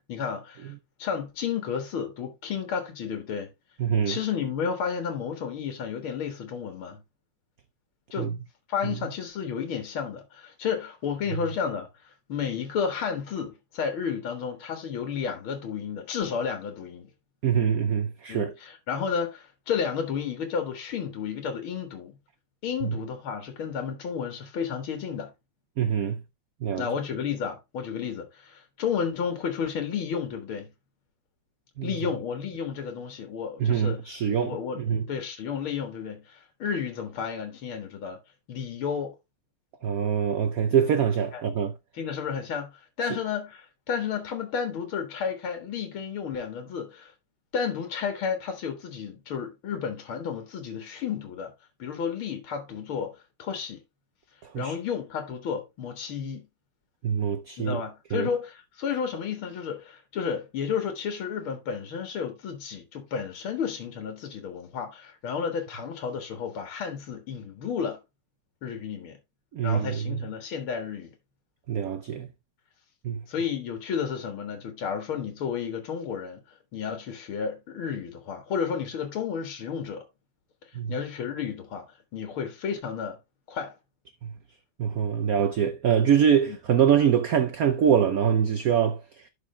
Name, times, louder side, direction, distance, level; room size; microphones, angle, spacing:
voice 1, 0.1-0.7 1.0-3.5 4.1-7.0 8.1-8.3 8.7-11.9 12.3-17.1 18.3-22.2 22.6-25.3 26.8-30.7 31.8-34.0 34.4-34.8 35.1-38.2 38.5-39.1 41.3-41.4 41.9-47.1 47.5-51.5 51.8-53.8 54.5-56.5 57.6-68.0 68.6-69.2 69.6-71.1 73.3-76.4 76.7-80.0 80.9-81.9 82.1-83.2 83.5-83.7 86.5-86.6, left 7 dB, 70° left, 2.5 m, -32 dB
voice 2, 3.8-4.2 8.2-8.4 8.8-9.0 17.4-18.5 22.8-22.9 25.8-26.2 26.6-26.9 31.8-31.9 33.6-35.1 39.8-41.7 54.4-54.8 57.0-57.8 58.1-58.3 69.5-70.2 71.7-72.3 73.0-73.2 80.7-81.0 84.2-84.3 84.8-89.3, right 8 dB, 85° right, 0.7 m, -24 dB
11.0 x 5.0 x 3.2 m
omnidirectional pair, 2.4 m